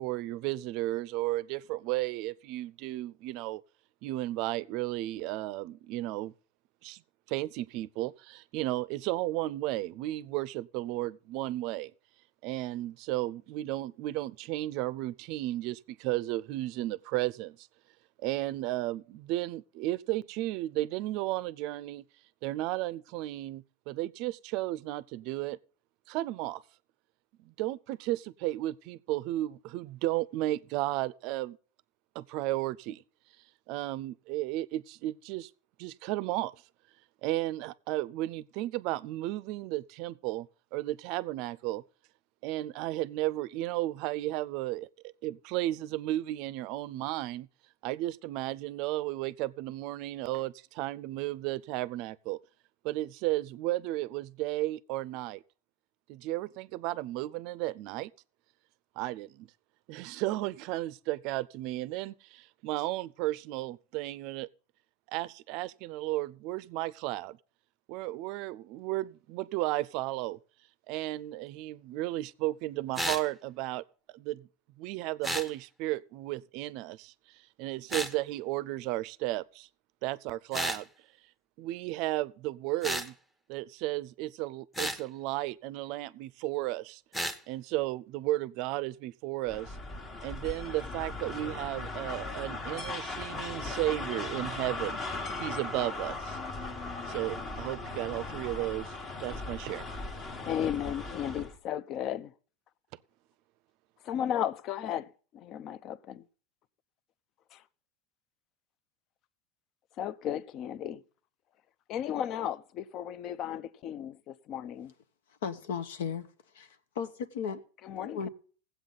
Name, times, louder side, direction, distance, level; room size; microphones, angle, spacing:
voice 1, 0.0-3.6 4.0-6.3 6.8-7.0 7.3-11.9 12.4-17.7 18.2-22.0 22.4-25.6 26.1-26.6 27.4-31.6 32.1-33.0 33.7-35.5 35.8-36.5 37.2-41.8 42.4-44.9 45.2-47.5 47.8-52.4 52.8-55.4 56.1-58.1 59.0-59.5 59.9-64.5 65.1-67.4 67.9-70.4 70.9-73.8 74.1-74.5 74.8-77.1 77.6-79.7 80.0-80.9 81.6-83.1 83.5-87.0 87.5-89.8 90.2-95.0 95.3-96.4 97.1-98.9 99.2-99.9, right 17 dB, 55° right, 0.4 m, -34 dB
sound 1, 72.9-73.3 75.2-75.5 77.9-78.1 80.5-80.8 82.8-83.1 84.7-85.0 87.1-87.4, equal, 5° left, 0.9 m, -32 dB
sound 2, 89.5-101.6, left 3 dB, 30° left, 1.2 m, -38 dB
voice 2, 100.4-102.3 104.0-106.2 107.5-107.6 110.0-111.0 111.9-114.9 117.8-118.3, left 10 dB, 45° left, 0.5 m, -35 dB
voice 3, 115.4-116.3 116.5-116.7 116.9-117.6 118.0-118.3, left 7 dB, 90° left, 1.0 m, -35 dB
17.0 x 8.0 x 4.0 m
supercardioid pair, 130°, 0 cm